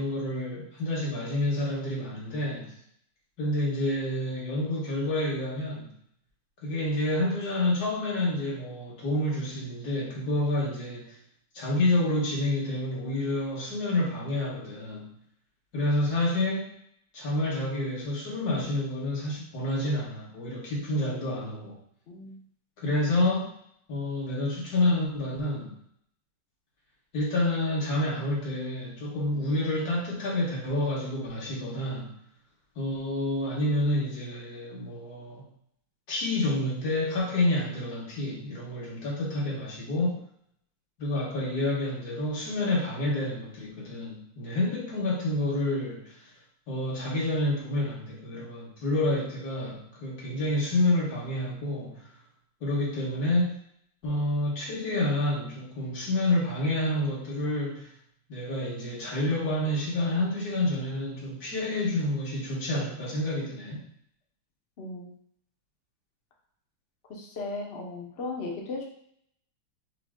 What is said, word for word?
거를 한 잔씩 마시는 사람들이 많은데, 그런데 이제 연구 결과에 의하면 그게 이제 한두 잔은 처음에는 이제 뭐 도움을 줄 수 있는데, 그거가 이제 장기적으로 진행이 되면 오히려 수면을 방해하거든. 그래서 사실 잠을 자기 위해서 술을 마시는 거는 사실 권하진 않아. 오히려 깊은 잠도 안 오고. 그래서 어, 내가 추천하는 바는 일단은 잠이 안 올 때 조금 우유를 따뜻하게 데워가지고 마시거나, 어, 아니면은 이제 뭐 티 종류인데 카페인이 안 들어간 티 이런 걸 좀 따뜻하게 마시고, 그리고 아까 이야기한 대로 수면에 방해되는 것들이 있거든. 근데 핸드폰 같은 거를 어, 자기 전에 보면 안 돼. 그런 블루라이트가 그 굉장히 수면을 방해하고, 그러기 때문에 어, 최대한 조금 수면을 방해하는 것들을 내가 이제 자려고 하는 시간 한두 시간 전에는 좀 피해 주는 것이 좋지 않을까 생각이 드네. 음, 글쎄, 어, 그런 얘기도 해줘.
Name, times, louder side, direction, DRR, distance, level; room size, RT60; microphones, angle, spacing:
voice 1, 0.0-2.7 3.4-5.9 6.6-11.1 11.5-15.1 15.7-16.7 17.1-21.8 22.8-23.5 23.9-25.8 27.1-32.1 32.8-35.5 36.1-40.2 41.0-46.1 46.7-52.1 52.6-53.6 54.0-57.9 58.3-63.8, left 1 dB, 50° left, -4 dB, 1.7 m, -28 dB
voice 2, 22.1-22.4 64.8-65.1 67.1-68.9, left 3 dB, 75° left, 0 dB, 0.6 m, -36 dB
6.4 x 2.1 x 3.6 m, 0.69 s
omnidirectional pair, 2.3 m